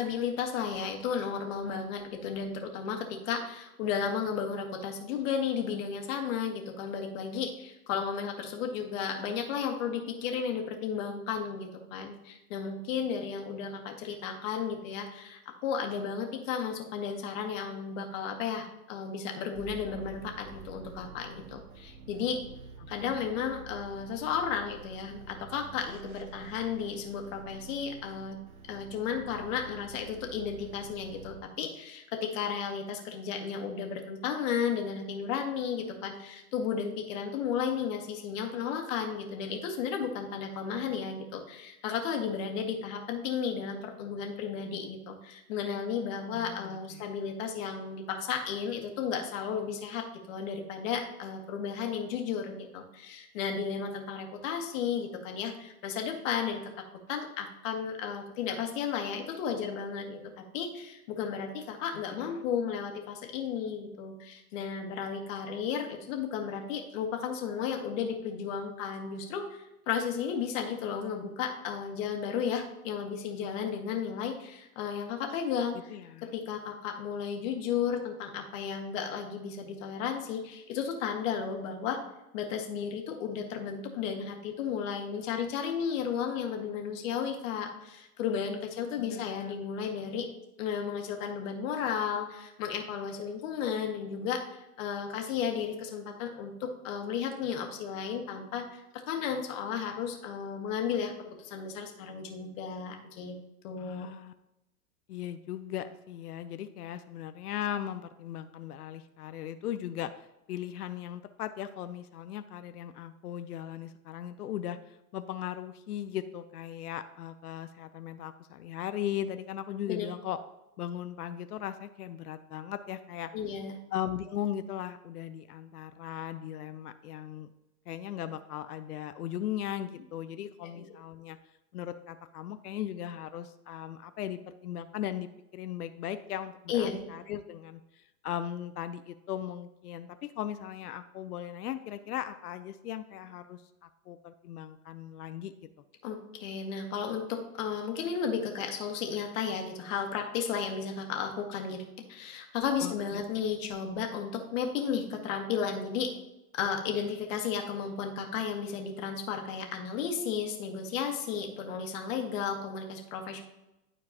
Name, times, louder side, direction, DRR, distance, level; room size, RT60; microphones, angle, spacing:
voice 1, 0.0-22.4 22.9-28.4 28.7-56.6 57.1-75.8 76.2-82.0 82.3-90.3 90.6-101.1 101.4-103.4 103.6-104.1 119.9-120.1 123.3-123.8 130.7-131.0 136.7-137.0 146.0-151.8 152.1-156.1 156.5-163.4, left 7 dB, 60° left, 3 dB, 1.7 m, -34 dB
sound 1, 19.5-31.4, right 5 dB, 70° right, 1.0 m, -48 dB
voice 2, 46.3-47.0 62.2-62.4 75.9-76.3 89.0-89.5 103.8-104.3 105.1-120.4 120.8-123.3 123.9-127.5 127.9-131.4 131.7-145.5 152.8-153.2, left 11 dB, 85° left, 11 dB, 0.7 m, -38 dB
12.0 x 4.5 x 2.9 m, 0.93 s
hypercardioid pair, 125°, 44 cm